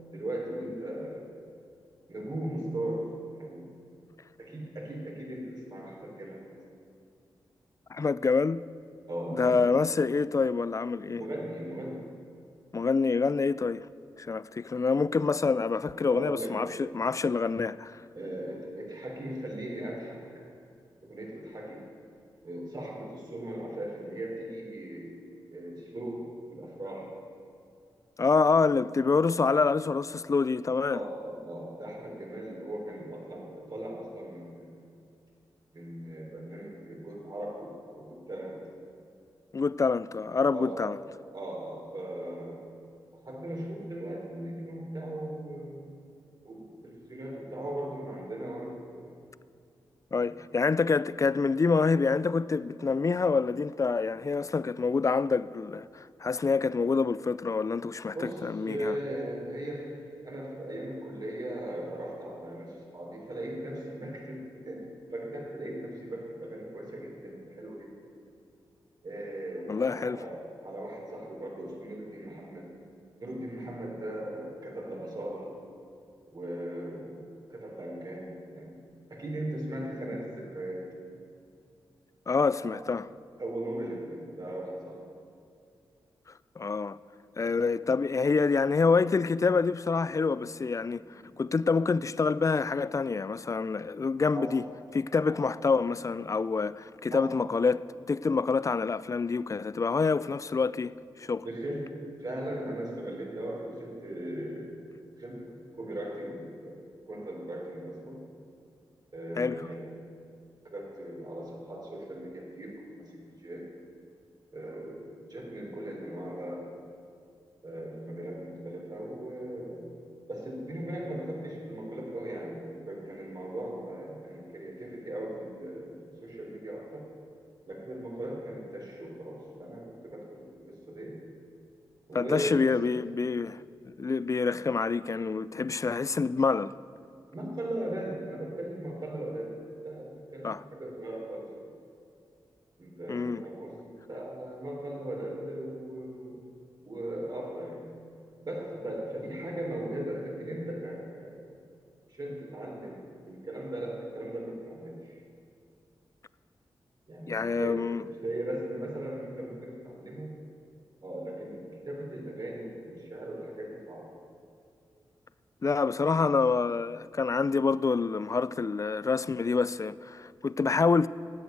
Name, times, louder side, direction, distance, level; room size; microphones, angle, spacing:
voice 1, 0.1-1.2 2.1-3.7 4.4-6.6 9.1-9.7 11.1-12.1 16.1-16.9 18.1-20.5 21.0-21.8 22.4-25.1 25.5-27.1 30.9-34.7 35.7-38.6 40.5-40.8 41.3-42.7 43.2-45.8 46.4-49.1 50.2-50.3 58.1-59.9 60.2-68.1 69.0-72.7 73.2-75.5 76.3-78.8 79.1-80.9 82.6-82.8 83.4-85.0 87.4-87.5 91.0-91.3 94.3-94.5 95.3-95.4 97.1-97.3 101.4-104.8 105.2-108.2 109.1-110.0 110.7-113.7 114.5-116.7 117.6-119.9 120.3-127.1 127.7-131.2 132.1-132.7 137.3-141.7 142.8-146.3 146.8-147.8 148.4-151.5 152.1-155.2 157.1-160.3 161.0-164.1, right 1 dB, 50° right, 3.6 m, -38 dB
voice 2, 7.9-8.6 9.3-11.2 12.7-13.9 14.2-18.0 28.2-31.0 39.5-41.0 50.1-58.9 69.7-70.2 82.3-83.0 86.6-87.0 87.4-91.0 91.4-94.6 94.9-101.4 109.4-109.6 132.1-133.6 134.0-136.7 140.4-140.6 143.1-143.4 157.3-158.0 165.6-171.1, left 4 dB, 35° left, 0.4 m, -27 dB
10.5 x 8.4 x 9.3 m
cardioid pair, 60°, 9 cm